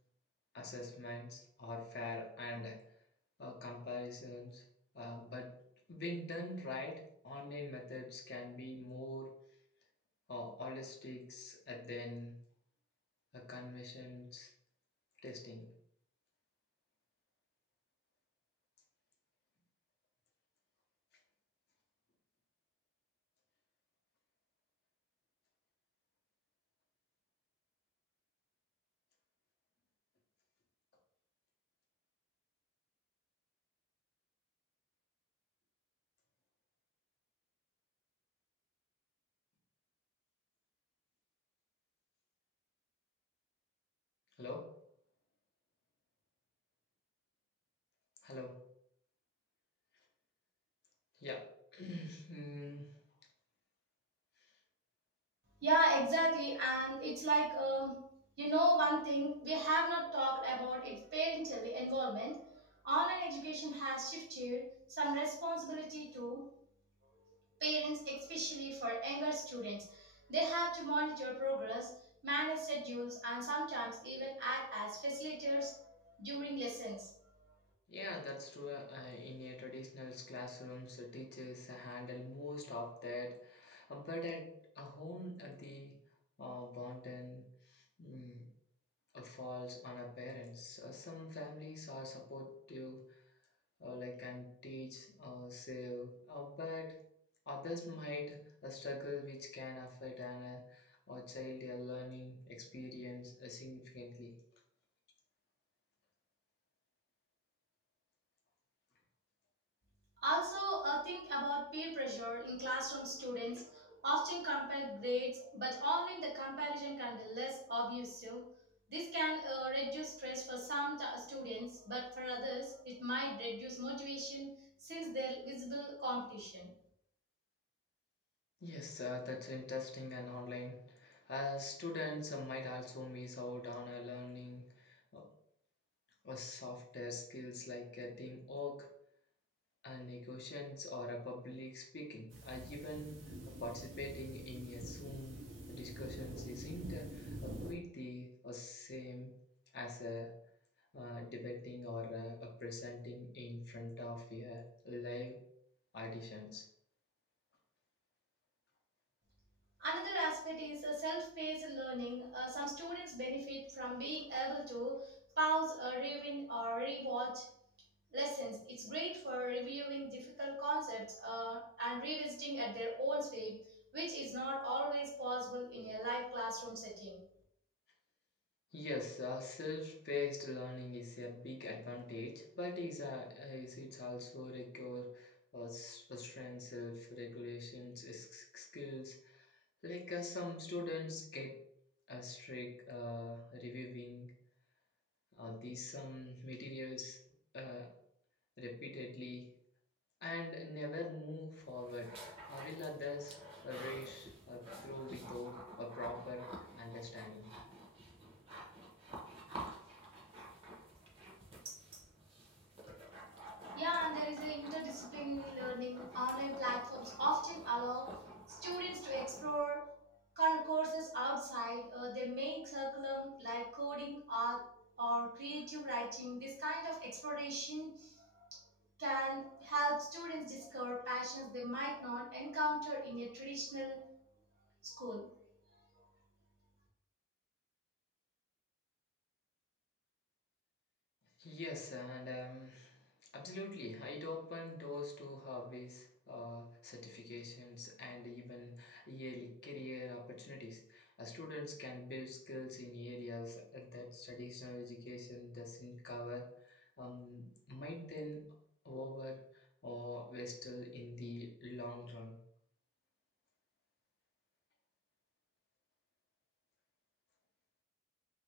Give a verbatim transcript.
assessments are fair and uh, comparisons, uh, but when done right, online methods can be more uh, holistic uh, than a conventions testing. Hello? Hello? Yeah. Mm, Yeah, exactly. And it's like, um, you know, one thing we have not talked about its parental involvement. Online education has shifted some responsibility to parents, especially for younger students. They have to monitor progress, manage schedules, and sometimes even act as facilitators during lessons. yeah, that's true. Uh, in a traditional classrooms, uh, teachers handle most of that, Uh, but at a home, uh, the uh, burden mm, uh, falls on our parents. Uh, some families are supportive, uh, like can teach, uh, save, uh, but others might uh, struggle, which can affect an uh, or child uh, learning experience uh, significantly. Also, uh, think about peer pressure in classroom. Students often compare grades, but online the comparison can be less obvious. This can uh, reduce stress for some t- students, but for others, it might reduce motivation since there visible competition. Yes, uh, that's interesting. And online, uh, students uh, might also miss out on uh, learning uh, uh, softer skills like uh, teamwork, uh, negotiations, or uh, public speaking. Uh, even participating in a Zoom discussions isn't uh, uh, quite the uh, same as a uh, debating or uh, uh, presenting in front of a live auditions. Another aspect is uh, self-paced learning. Uh, some students benefit from being able to pause, uh, rewind, or rewatch lessons. It's great for reviewing difficult concepts uh, and revisiting at their own speed, which is not always possible in a live classroom setting. Yes, uh, self-paced learning is a big advantage, but is a, is it's also require uh, s- uh, strength, self-regulations, s- skills. Like uh, some students get a strict uh, reviewing uh, these some materials uh, repeatedly and never move forward. Uh, will others rush uh, through without a proper understanding? Yeah, and there is a interdisciplinary learning. Online platforms often allow students to explore con- courses outside uh, their main curriculum, like coding, art, or creative writing. This kind of exploration can help students discover passions they might not encounter in a traditional school. Yes, and um, absolutely, it opened doors to hobbies, uh, certifications, and even yearly career opportunities. Uh, students can build skills in areas that traditional education doesn't cover, um, might then over or vestal in the long run.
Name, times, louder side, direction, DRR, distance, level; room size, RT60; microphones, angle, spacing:
voice 1, 0.5-2.8 3.4-4.6 4.9-5.5 5.9-9.3 10.3-12.4 13.3-14.5 15.2-15.7 44.4-44.7 48.2-48.6 51.1-51.4 51.7-53.0 77.9-86.0 86.4-88.5 89.1-93.2 93.8-97.0 97.5-104.3 113.5-113.6 128.6-135.3 136.2-138.9 139.8-145.4 145.7-149.3 149.7-150.3 150.9-155.4 155.9-156.7 178.7-191.6 192.1-194.3 195.3-197.2 197.5-197.9 198.6-199.5 200.2-206.5 206.8-207.5 241.4-243.0 243.3-258.5 258.8-262.4, left 2 dB, 55° left, 1 dB, 0.6 m, -45 dB
voice 2, 55.6-58.0 58.4-62.4 62.8-64.6 64.9-66.4 67.1-67.3 67.6-71.9 72.2-77.1 110.2-118.4 118.9-124.5 124.8-126.7 159.8-167.5 168.1-173.6 173.9-177.2 213.2-213.3 213.7-218.1 218.5-219.9 220.4-224.6 225.0-228.2 228.5-228.6 229.0-234.0 234.8-235.3, right 1 dB, 55° right, -1 dB, 1.0 m, -37 dB
sound 1, 142.3-147.7, right 1 dB, 90° right, 0.6 m, -47 dB
sound 2, 201.5-219.6, right 1 dB, 30° right, 0.6 m, -52 dB
3.1 x 2.5 x 3.1 m, 0.70 s
head